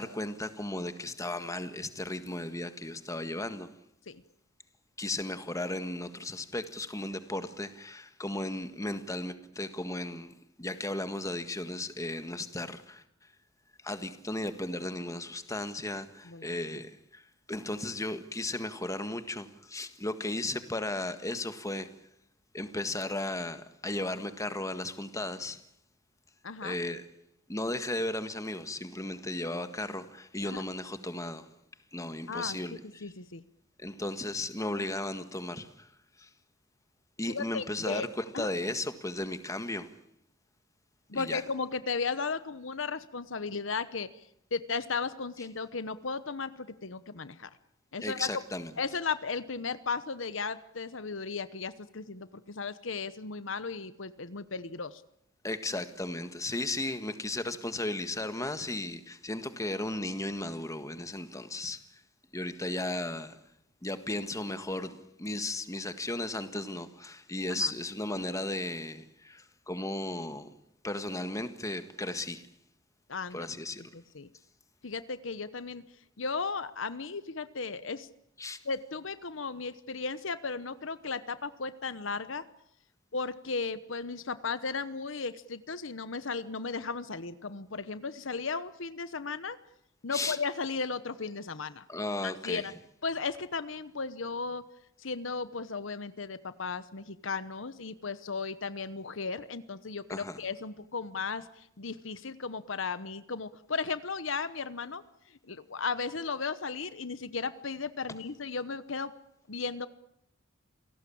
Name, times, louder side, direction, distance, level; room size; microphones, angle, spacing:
voice 1, 0.0-3.7 5.0-13.0 13.8-17.2 17.5-21.9 22.5-25.6 26.6-27.0 27.5-31.5 31.9-33.1 33.8-35.9 36.2-36.3 37.2-39.9 41.1-41.4 48.0-48.7 55.4-61.8 62.3-63.4 63.8-70.5 70.8-72.4 73.3-73.8 78.4-78.6 90.1-90.4 91.9-92.6 100.1-100.4, left 2 dB, 15° left, 1.7 m, -35 dB
voice 2, 16.3-16.6 26.4-26.8 30.4-30.6 32.3-32.6 32.8-33.4 37.3-38.1 38.3-38.5 41.1-47.5 47.9-48.3 48.8-55.0 67.5-67.7 73.1-73.5 73.9-74.3 74.8-75.8 76.2-78.1 78.6-82.4 83.1-89.6 90.0-91.8 92.2-92.7 93.0-94.6 95.0-105.0 105.3-109.1 109.5-109.9, left 4 dB, 70° left, 1.1 m, -35 dB
28.0 x 18.0 x 8.7 m
head